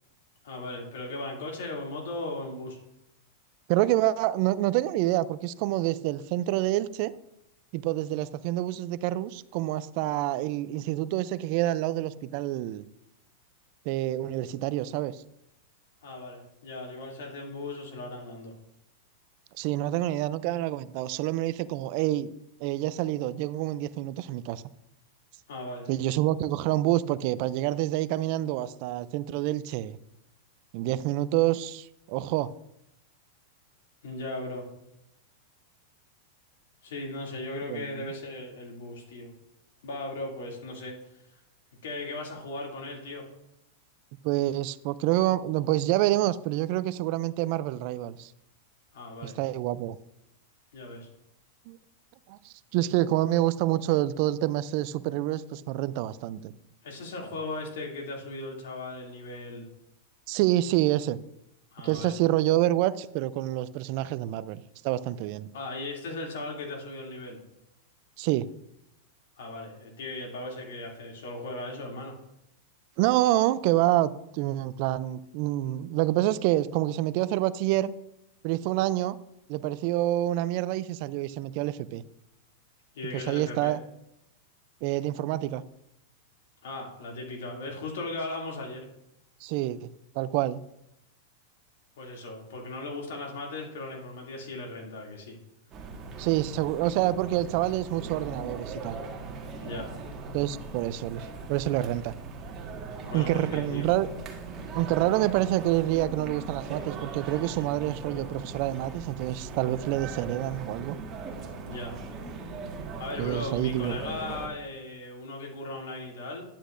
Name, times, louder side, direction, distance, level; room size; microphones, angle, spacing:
voice 1, 0.4-2.8 16.0-18.5 25.5-25.9 34.0-34.7 36.8-39.3 39.8-41.2 41.8-43.3 48.9-49.4 50.7-51.1 56.8-59.7 61.7-62.2 65.5-67.4 69.4-72.2 82.9-83.7 86.6-88.9 92.0-95.4 99.6-99.9 103.1-103.9 111.7-111.9 113.0-116.4, left 2 dB, 80° left, 2.5 m, -37 dB
voice 2, 3.7-7.1 7.7-12.8 13.9-15.2 19.6-22.3 22.6-24.6 25.9-30.0 30.7-32.5 37.7-38.0 44.2-48.3 49.2-50.0 51.7-51.8 52.3-56.5 60.3-61.2 61.8-65.5 68.2-68.5 73.0-77.9 78.4-79.2 79.5-82.0 83.1-83.8 84.8-85.6 89.4-89.9 90.2-90.6 96.2-99.0 100.3-102.1 103.1-104.1 104.8-111.0 113.2-114.0, right 15 dB, 50° right, 0.3 m, -27 dB
sound 1, 95.7-114.5, right 4 dB, 30° right, 1.5 m, -39 dB
10.0 x 10.0 x 2.6 m
supercardioid pair, 140°, 0 cm